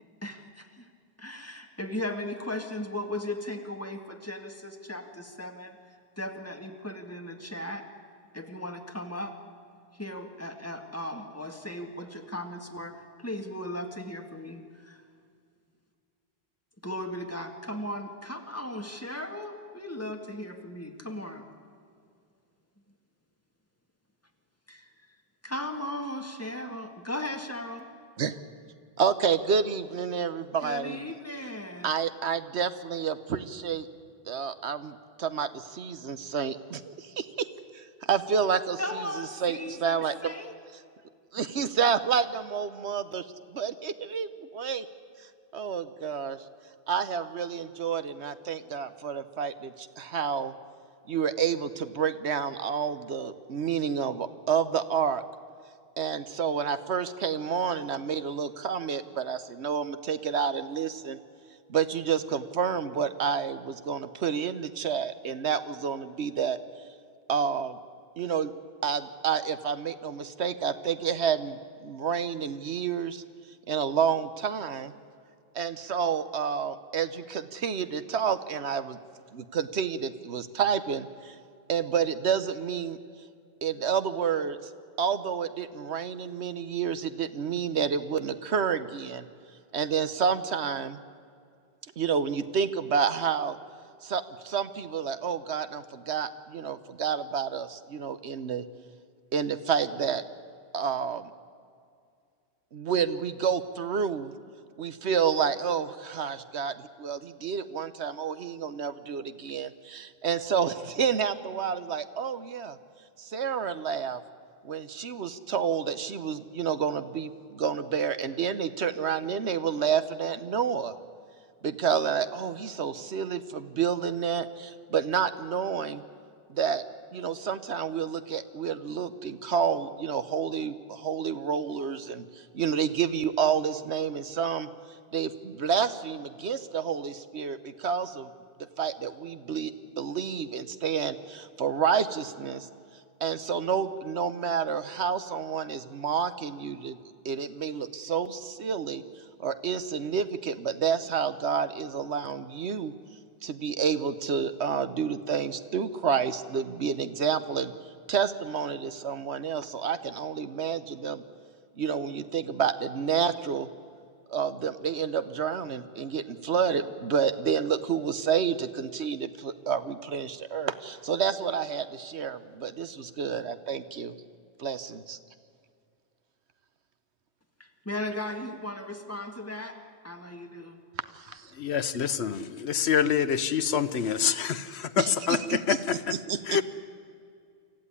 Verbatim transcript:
If you have any questions, what was your takeaway for Genesis chapter seven? Definitely put it in the chat. If you want to come up here uh, uh, um, or say what your comments were, please, we would love to hear from you. Glory be to God. Come on, come on, Cheryl. We love to hear from you. Come on. Come on, Cheryl. Go ahead, Cheryl. Okay, good evening, everybody. Good evening. I, I definitely appreciate, uh, I'm talking about the seasoned saint. I feel like a seasoned saint. Sound like them, he sound like them old mothers. But anyway, oh gosh, I have really enjoyed it, and I thank God for the fact that how you were able to break down all the meaning of of the ark. And so when I first came on, and I made a little comment, but I said, no, I'm gonna take it out and listen. But you just confirmed what I was going to put in the chat, and that was going to be that, uh, you know, I, I, if I make no mistake, I think it hadn't rained in years, in a long time. And so uh, as you continue to talk, and I was continue to was typing, and but it doesn't mean, in other words, although it didn't rain in many years, it didn't mean that it wouldn't occur again. And then sometime, you know, when you think about how some some people are like, oh, God done forgot, you know, forgot about us, you know, in the in the fact that um, when we go through, we feel like, oh gosh, God, well, he did it one time, oh, he ain't gonna never do it again. And so then after a while, it's like, oh yeah, Sarah laughed when she was told that she was, you know, gonna be gonna bear, and then they turned around and then they were laughing at Noah. Because like, oh, he's so silly for building that, but not knowing that, you know, sometimes we'll look at, we'll look and call, you know, holy, holy rollers, and, you know, they give you all this name, and some, they blaspheme against the Holy Spirit because of the fact that we ble- believe and stand for righteousness. And so no, no matter how someone is mocking you, and it may look so silly or insignificant, but that's how God is allowing you to be able to uh, do the things through Christ, to be an example and testimony to someone else. So I can only imagine them, you know, when you think about the natural of them, they end up drowning and getting flooded, but then look who was saved to continue to uh, replenish the earth. So that's what I had to share, but this was good. I thank you. Blessings. Man of God, you want to respond to that? I know you do. Yes, listen, this here lady, she's something else. That's all I can.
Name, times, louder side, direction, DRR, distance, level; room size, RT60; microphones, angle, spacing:
voice 1, 0.2-0.9 1.2-7.9 8.3-9.3 9.9-15.0 16.8-21.5 24.7-25.1 25.4-27.9 30.6-31.9 38.8-40.6 177.6-179.8 180.0-180.8, left 1 dB, 15° left, 3 dB, 2.0 m, -37 dB
voice 2, 29.0-31.0 31.8-33.9 34.3-37.5 37.7-40.3 41.3-43.2 43.5-44.8 45.5-46.4 46.9-50.5 51.1-55.2 56.0-61.2 61.7-66.6 67.3-67.8 68.2-68.5 68.8-73.2 73.7-74.9 75.5-79.0 79.3-81.4 81.7-83.0 83.6-84.6 85.0-89.3 89.7-91.0 92.0-93.6 94.0-98.7 99.3-100.2 100.7-101.3 102.7-104.3 104.8-112.8 113.2-114.2 114.6-120.9 121.6-126.0 126.5-126.8 127.1-134.7 135.1-138.3 138.8-139.7 140.0-142.7 143.2-147.0 147.2-149.0 149.4-152.9 153.4-157.7 158.1-161.2 161.8-163.7 164.3-174.1 174.6-175.2 181.1-181.5 185.0-186.6, right 7 dB, 85° right, 13 dB, 1.2 m, -29 dB
voice 3, 181.6-185.4 185.7-185.8 186.5-186.6, left 8 dB, 80° left, 13 dB, 1.1 m, -26 dB
25.0 x 14.5 x 9.8 m, 2.3 s
omnidirectional pair, 1.1 m